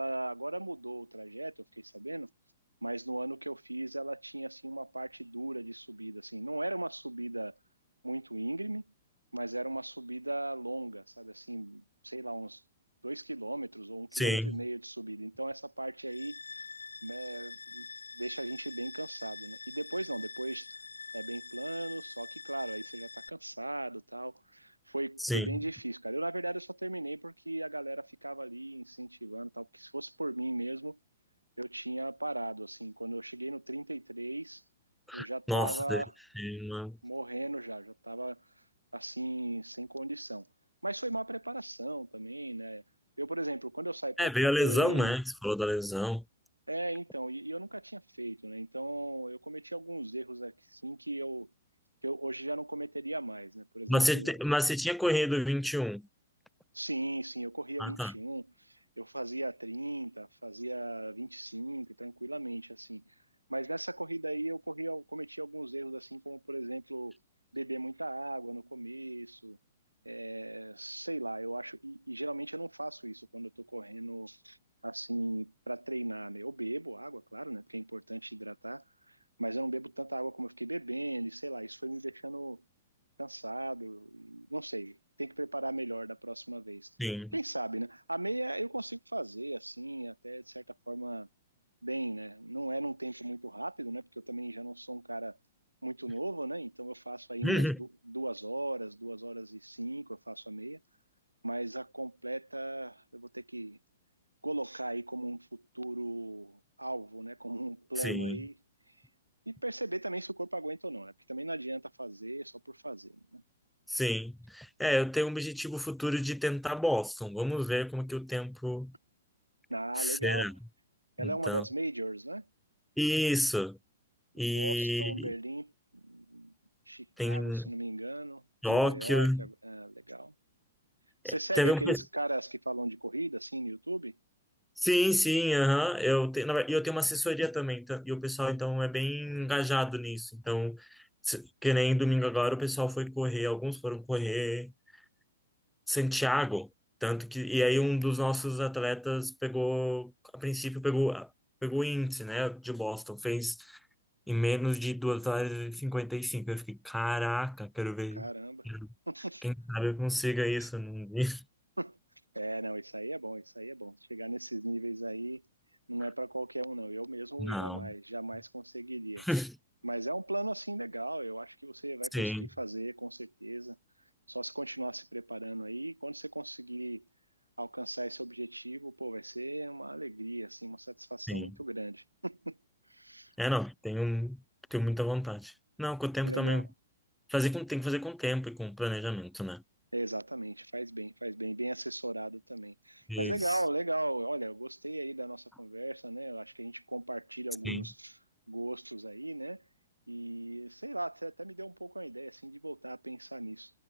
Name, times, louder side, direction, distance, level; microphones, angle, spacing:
voice 1, 0.0-2.3 2.8-7.5 8.0-8.8 9.3-12.6 13.0-16.4 17.0-17.9 18.1-20.8 21.1-31.0 31.6-34.6 35.1-36.1 37.0-38.4 38.9-40.5 40.8-42.8 43.2-45.1 46.7-51.5 52.0-54.3 56.7-63.0 63.5-67.2 67.5-69.6 70.0-74.6 74.8-82.6 83.2-86.9 87.3-91.3 91.8-95.4 95.8-100.8 101.4-103.8 104.4-108.5 109.5-113.4 119.7-120.5 121.2-122.4 124.5-126.5 126.9-130.3 131.2-134.2 158.1-158.7 159.1-159.5 161.8-162.0 162.3-165.4 165.9-169.3 169.8-173.8 174.3-177.0 177.6-182.6 182.9-183.3 186.2-186.7 189.9-198.2 198.5-199.6 200.1-203.7, right 1 dB, 85° right, 1.0 m, -37 dB
voice 2, 14.1-14.6 25.2-25.5 35.1-36.0 36.4-37.0 44.2-46.2 53.9-56.1 57.8-58.1 87.0-87.3 97.4-97.8 108.0-108.4 113.9-118.9 120.0-120.5 121.2-121.6 123.0-123.8 124.4-125.3 127.2-127.7 128.6-129.5 131.2-132.0 134.8-144.7 145.9-146.7 147.0-151.3 151.6-153.8 154.3-158.2 158.6-158.9 159.4-161.4 167.4-167.9 169.2-169.5 172.1-172.5 181.3-181.6 183.4-184.4 184.7-185.5 185.8-186.7 187.3-189.6 193.1-193.6 197.6-197.9, left 1 dB, ahead, 0.8 m, -30 dB
sound 1, 16.1-23.3, left 5 dB, 70° left, 5.0 m, -46 dB
figure-of-eight pair, 115°, 0 cm